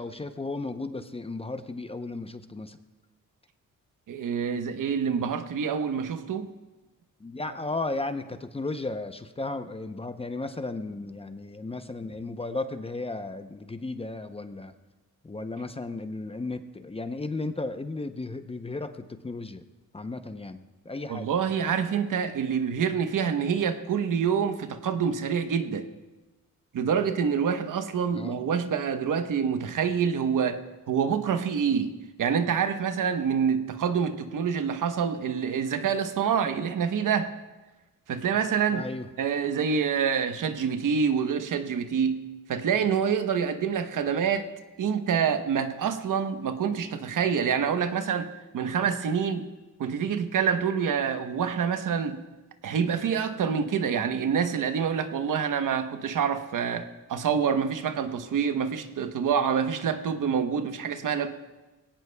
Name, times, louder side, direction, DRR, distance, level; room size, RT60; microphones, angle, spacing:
voice 1, 0.0-2.8 7.2-14.7 15.2-19.6 19.9-21.3 28.1-28.5 38.7-39.1 44.0-44.1, left 2 dB, 20° left, 9 dB, 0.6 m, -35 dB
voice 2, 4.1-6.5 21.1-25.9 26.7-30.6 30.9-37.3 38.1-38.8 39.2-42.2 42.5-44.5 44.8-49.5 49.8-52.2 52.6-61.4, right 7 dB, 70° right, 8 dB, 1.0 m, -27 dB
20.0 x 17.5 x 2.2 m, 1.2 s
cardioid pair, 105°, 33 cm